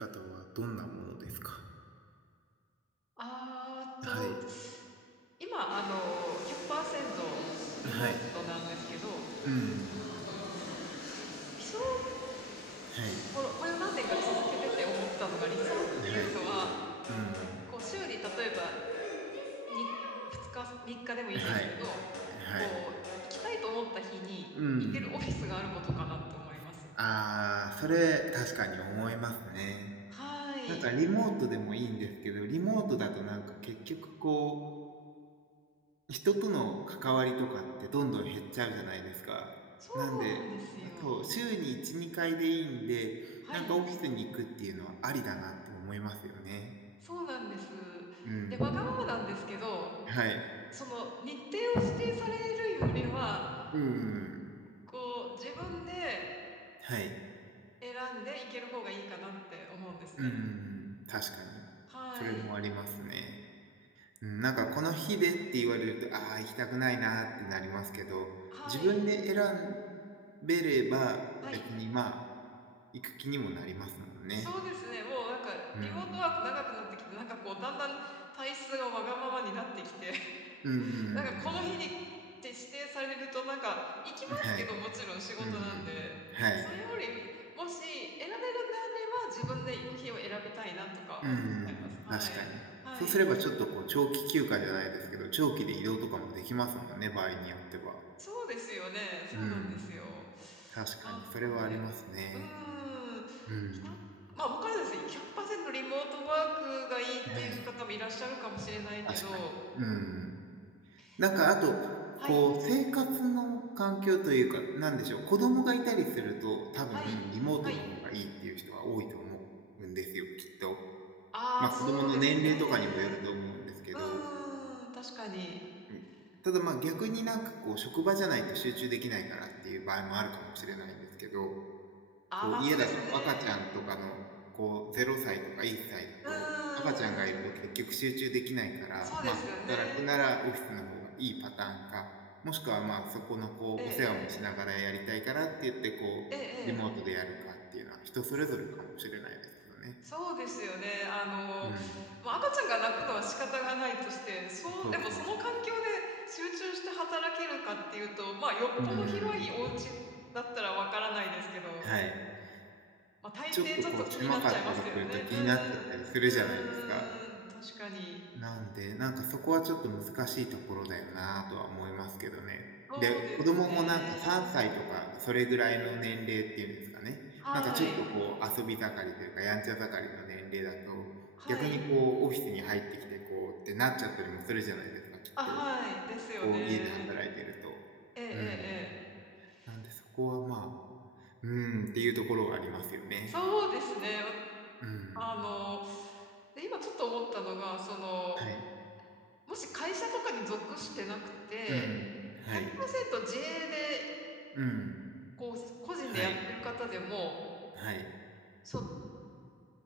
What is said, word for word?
方はどんなものですか？あーと、はい。今、あの、ひゃくパーセントリモーはい。トなんですけど、うん。あの、理想はい。このこれを何年か続けてて思ったのが、理想っていうのはい。は、うん。こう週に例えば、にふつか、みっかでもいいんではい。すけど、はい。こう、行きたいと思った日にう行けるオフん。ィスがあることかなって思います。ああ、それ確かに思いますね。なんかはい。リモートでもいいんですけど、リモートだとなんか結局こう、人との関わりとかってどんどん減っちゃうじゃないですか。そなんうなんですで、そう、よ。週にいち、にかいでいいんで、なんかはい。オフィスに行くっていうのはありだなって思いますよね。そうなんです。うで、わがままん。なんですけど、はい。その日程を指定されるよりは、うんうん。こう自分ではい。選んで行ける方がいいかなって思うんですね。うんうんうん、確かに。それはい。もありますね。うん、なんかこの日でって言われると、ああ、行きたくないなってなりますけど、自はい。分で選べれば、はい。別にまあ、行く気にもなりますもんね。そうですね、もうなんかうリモートワークん。長くなってきて、なんかこうだんだん体質がわがままになってきて、うんうんなんかこの日にっうんて指定されるとなんか行きまうん。はい。すけど、もちろん仕うんう事なんで。ん。はそれよい。り、もし選べるんであれば、自分で行く日を選びたいなとかうん思っちゃいます。うん、はい。確かに。そうすはい。ればちょっとこう長期休暇じゃないですけど、長期で移動とかもできますもんね、場合によっては。そうですよね。そううなんですん。よ。確かにそれはありますうね。ーん。うひゃくん。まあ、分からないですよ。ひゃくパーセントリモートワークがいいっていうはい。方もいらっしゃるかもしれないけ確かに。ど、うん。なんかあと、はい、こう生活の環境というか、なんでしょう、子供がいたりすると、多はい、分リモーはい。トの方がいいっていう人は多いと思うんですよ、きっと。ああ、ま、子供のそうです年齢とかにもよるね。と思うんですけうど、ーん、確かに。うん。ただ、ま、逆になんかこう職場じゃないと集中できないからっていう場合もあるかもしれないんですけど、ああ、ま、そうこう家だですね。と赤ちゃんとかのこうゼロさいとかいっさいだうと、赤ちゃんがいるーん。と結局集中できないから、ま、そうですよ働くね。ならオフィスの方がいいパターンか、もしくは、ま、そこのこええうお世話もええ。しながらやりたいからって言ってこええう、リええ。モートでやるかっていうのは人それぞれかもしれないですけどね。そうですよね。あの、うん。ま、赤ちゃんが泣くのは仕方がないとして、そうそうでもそのそうそう。環境で集中して働けるかっていうと、ま、よっうぽど広いおん。家だったらわからないですけど、はい。ま、大ちょっと抵ちょっとこう狭気になっちゃいかったりするとますよね。気になっちゃったりするうじゃないですか。ん。うーん、確かに。なんで、なんかそこはちょっと難しいところだよなとは思いますけどね。で、子そうです供もなんかさんさいね。とかそれぐらいの年齢っていうんですかね。なんかちょっとはい。こう遊び盛りというか、やんちゃ盛りの年齢だと、逆にはい。こうオフィスに入ってきてこうってなっちゃったりもするじゃないですか、きっあ、と。はい、ですよこう家でね。働いてると。えええうん。えええ。なんでそこはまあ、うーんっていうところはありますよね。そうですね。わうあの、ん。で、今ちょっと思ったのが、その、はい。もし会社とかに属してなくて、うん。はい。ひゃくパーセント自営で、うん。こう、す個人ではい。やってる方でも、はい。そ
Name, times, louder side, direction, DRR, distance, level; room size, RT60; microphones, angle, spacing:
voice 1, 0.0-1.6 4.0-4.4 7.8-8.2 9.4-10.0 12.9-13.3 16.0-16.3 17.1-17.6 21.3-21.7 22.3-22.7 24.4-25.2 27.0-29.9 30.7-34.6 36.1-39.5 39.9-40.4 40.8-46.7 48.2-48.6 50.1-50.4 53.7-54.4 56.8-57.1 60.2-61.6 62.2-63.4 64.2-68.3 68.7-69.8 70.4-72.2 73.0-74.5 75.7-76.1 80.6-81.7 84.3-84.7 85.4-86.0 86.3-86.8 91.2-92.6 93.0-98.0 99.3-99.8 100.7-102.5 103.5-103.9 107.3-107.6 109.0-109.4 109.7-110.4 111.2-112.0 112.2-119.4 119.8-120.3 120.6-120.8 121.6-124.2 125.9-126.0 126.4-131.6 132.4-134.2 134.5-136.5 136.8-139.4 139.7-142.1 142.4-146.2 146.6-149.4 149.7-149.9 151.6-152.0 154.8-155.2 158.8-159.4 161.8-162.1 162.4-162.6 163.5-165.6 165.9-166.6 166.9-167.1 168.3-172.6 173.0-181.1 181.5-185.0 185.5-185.6 186.4-187.8 188.3-188.7 189.7-190.8 191.4-193.3 194.8-195.2 198.4-198.6 201.7-202.1 202.4-202.7 204.5-205.0 206.1-206.4 207.8-208.1, right 4 dB, 75° right, 7 dB, 0.4 m, -34 dB
voice 2, 3.2-4.8 5.4-7.4 7.8-9.2 11.5-12.0 13.3-16.7 17.7-18.8 19.7-19.9 20.3-22.0 22.6-22.9 23.4-24.5 25.0-26.9 30.1-30.8 39.8-41.3 43.4-43.7 47.0-49.9 50.7-53.4 54.9-56.3 57.8-60.4 61.9-62.5 68.5-68.9 71.4-71.6 74.4-80.3 80.8-81.9 82.4-83.8 84.0-86.1 86.6-92.4 92.8-93.2 98.2-101.8 102.3-104.0 104.3-109.5 111.0-111.2 112.2-112.4 116.9-117.2 117.6-117.8 121.3-123.2 123.9-125.6 132.3-133.6 136.2-137.3 139.0-140.1 143.8-144.3 146.3-146.8 150.0-160.0 160.3-161.9 163.2-165.9 166.2-168.2 172.9-174.4 175.6-175.9 177.4-178.0 181.4-181.8 185.4-187.1 188.2-188.9 189.6-189.8 193.3-194.3 195.1-196.3 196.5-198.4 199.5-201.2 201.5-201.9 202.5-204.0 205.4-207.3 208.6-208.8, equal, ahead, 0 dB, 1.0 m, -38 dB
sound 1, 5.7-16.7, left 2 dB, 50° left, 1.2 m, -41 dB
sound 2, 14.0-16.8 17.0-17.5 17.8-18.0 18.2-20.3 21.4-21.6 21.8-22.3 22.6-22.8 23.0-23.5, left 1 dB, 85° left, 1.6 m, -39 dB
12.5 x 4.8 x 4.9 m, 2.3 s
head